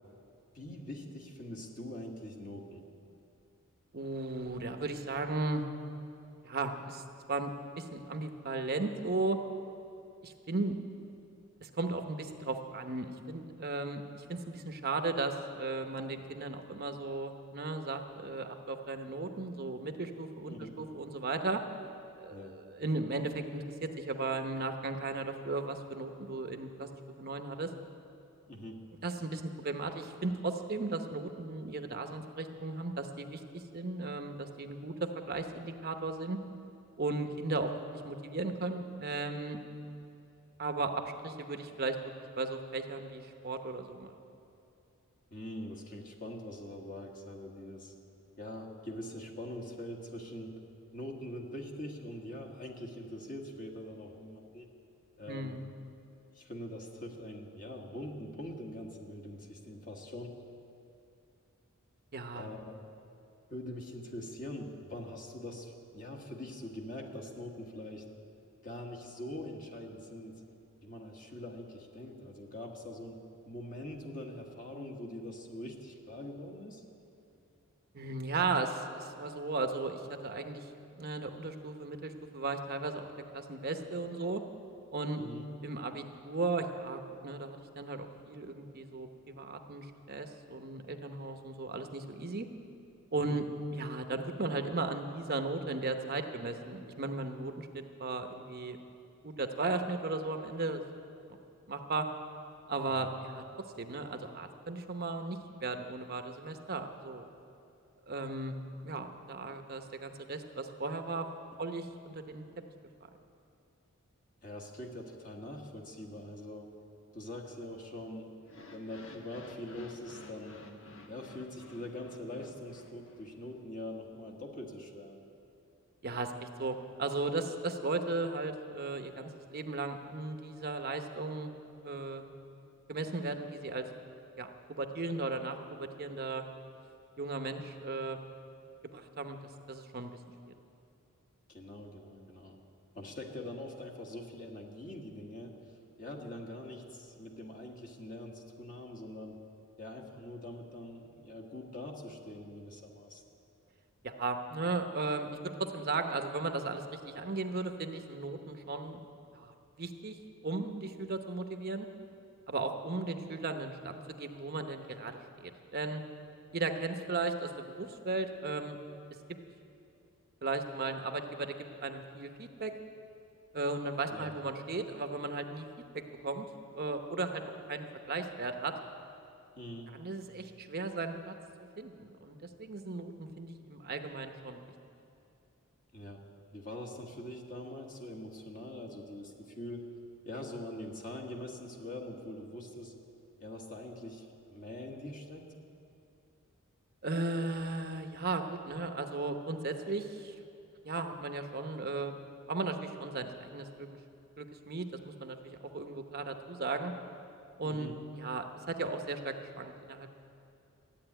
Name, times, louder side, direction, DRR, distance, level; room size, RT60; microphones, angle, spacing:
voice 1, 0.5-2.9 20.5-20.8 22.3-22.6 28.5-28.9 45.3-47.9 48.4-50.5 50.9-54.7 55.2-55.6 56.3-60.4 62.3-62.8 63.5-68.0 68.6-70.4 70.8-73.2 73.5-76.8 85.2-85.5 93.3-93.4 102.9-103.1 114.4-116.7 117.1-120.6 121.1-125.2 141.5-142.6 142.9-149.4 149.8-153.2 174.1-174.3 179.5-179.9 185.9-186.2 186.5-189.8 190.2-192.9 193.4-195.5 207.6-208.0, left 1 dB, 40° left, 1 dB, 1.5 m, -43 dB
voice 2, 3.9-5.6 6.4-7.0 7.3-9.4 10.2-10.8 11.6-21.6 22.2-26.9 27.2-27.7 29.0-36.4 37.0-37.7 38.0-39.6 40.6-42.0 42.4-44.1 55.3-55.6 62.1-62.5 77.9-80.7 81.0-83.1 83.3-84.4 84.9-85.2 85.6-92.5 93.1-93.5 93.7-98.8 99.2-100.8 101.3-101.4 101.7-102.1 102.7-107.2 108.1-108.5 108.8-111.3 111.6-112.4 126.0-131.5 131.8-132.3 132.9-133.9 134.4-136.4 137.2-138.2 138.9-139.4 139.7-140.2 154.0-159.0 159.3-160.2 160.4-161.9 162.5-166.0 166.5-168.8 170.4-172.7 173.5-175.7 175.9-176.5 176.7-178.8 179.9-181.3 181.8-184.6 197.0-200.4 200.8-202.2 202.5-204.0 204.4-206.9 207.6-210.1, right 3 dB, 45° right, 7 dB, 0.8 m, -36 dB
sound 1, 118.4-123.6, left 2 dB, 65° left, 1.3 m, -53 dB
14.0 x 8.5 x 9.9 m, 2.7 s
head